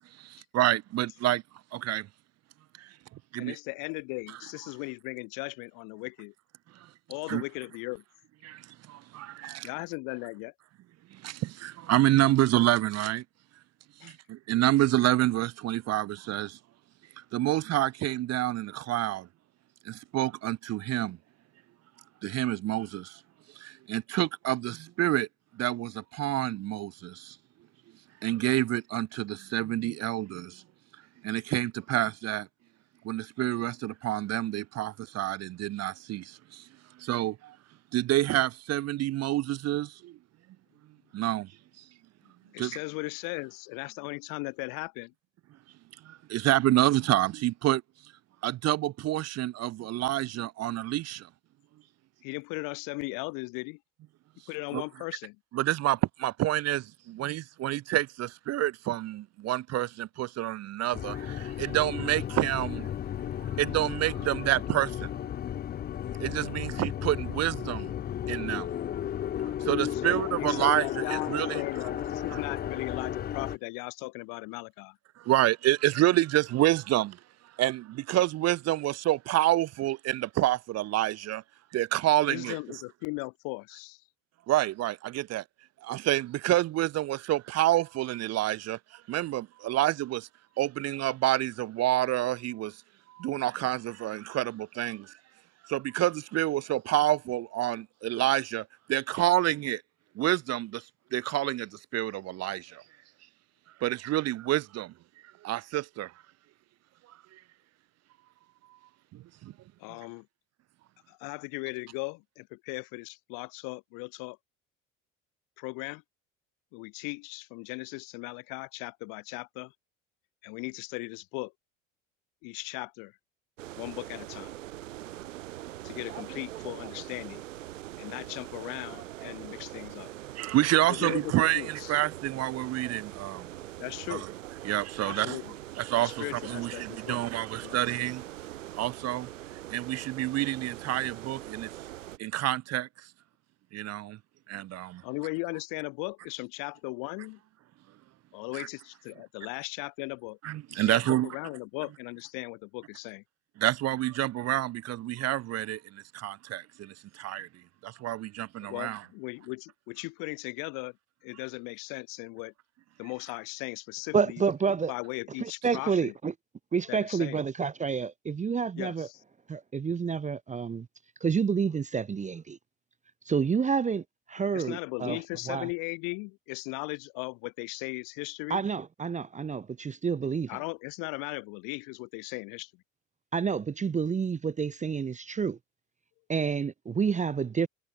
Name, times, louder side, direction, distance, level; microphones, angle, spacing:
voice 1, 0.2-1.4 1.7-2.1 2.8-2.9 3.3-3.6 7.3-7.4 8.4-9.7 11.1-13.2 14.0-16.6 17.3-19.3 19.8-21.2 22.2-23.2 23.6-25.3 25.5-27.4 28.2-30.6 31.2-32.5 33.0-36.6 37.0-37.6 37.9-40.2 41.1-41.5 42.6-42.8 46.0-47.8 48.4-51.3 54.7-54.8 55.5-62.9 63.6-65.1 66.2-67.9 68.3-68.7 69.6-71.6 72.3-72.4 75.2-77.2 77.6-81.4 81.7-82.6 84.5-85.4 85.8-90.3 90.6-92.8 93.1-95.1 95.6-99.8 100.1-100.8 101.1-102.8 103.8-104.9 105.4-106.1 109.1-109.5 130.4-133.5 134.1-134.3 134.6-135.4 135.8-138.2 138.7-139.3 139.7-141.7 142.2-142.9 143.7-144.2 144.5-145.0 148.5-148.7 150.4-151.3 153.6-157.5 157.8-159.0, right 15 dB, 40° right, 0.9 m, -28 dB
voice 2, 3.4-6.3 7.1-8.0 9.6-10.5 14.0-14.2 42.5-45.1 52.2-53.8 54.5-55.4 69.9-75.0 82.3-84.0 109.8-110.3 111.1-114.4 115.6-116.0 116.7-119.7 120.4-121.5 122.4-123.1 123.8-124.5 125.8-127.4 128.0-130.1 130.9-131.9 133.8-134.3 135.0-135.5 136.0-137.2 137.6-137.8 145.0-147.4 148.3-150.4 150.8-153.2 158.6-160.9 161.2-162.5 163.0-164.4 164.9-166.1 166.9-167.4 168.8-169.1 174.5-178.6 180.5-182.7, left 29 dB, 55° left, 1.7 m, -37 dB
sound 1, 60.9-73.6, left 10 dB, 25° left, 0.6 m, -34 dB
sound 2, 123.6-142.2, right 15 dB, 75° right, 4.1 m, -43 dB
voice 3, 164.1-164.9 165.4-166.3 166.7-169.1 169.5-170.9 171.2-172.6 173.3-175.2 175.5-175.7 178.5-180.6 183.3-185.6 186.3-187.7, right 6 dB, 20° right, 0.8 m, -29 dB
figure-of-eight pair, 65°, 38 cm